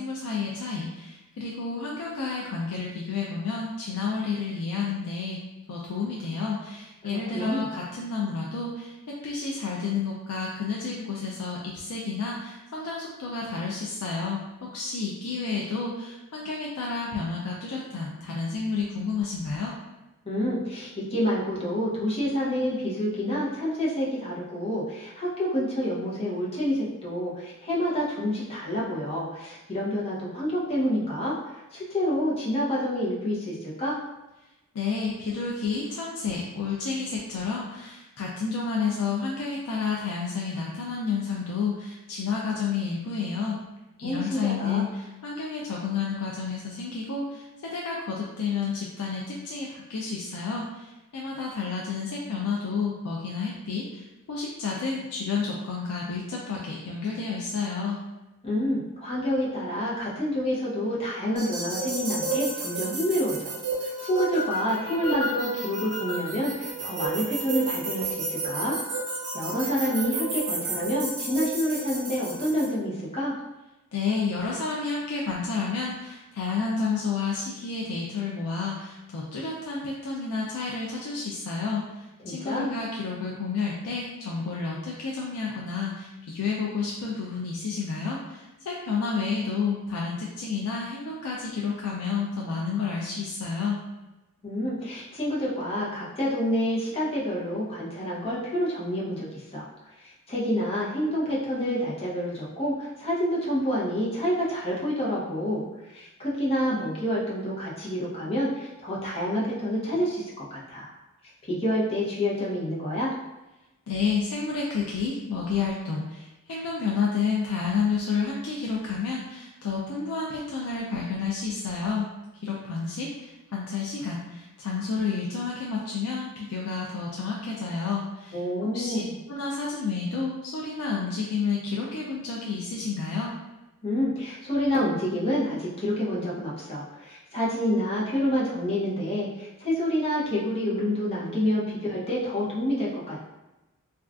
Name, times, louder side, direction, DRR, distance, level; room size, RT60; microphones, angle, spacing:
voice 1, 0.0-5.4 5.7-8.9 9.2-19.8 34.7-43.6 44.0-58.0 73.9-93.8 113.9-122.1 122.4-133.3, left 5 dB, 85° left, -3 dB, 0.4 m, -30 dB
voice 2, 7.0-7.7 20.2-34.0 44.0-44.8 58.4-63.6 64.0-68.8 69.3-73.4 82.2-82.7 94.4-99.6 100.0-105.6 105.9-110.9 111.5-113.1 128.3-129.1 133.8-143.2, equal, 25° left, -6 dB, 0.8 m, -28 dB
sound 1, 61.4-72.6, right 3 dB, 85° right, 0.8 m, -32 dB
3.4 x 2.3 x 2.4 m, 1.0 s
head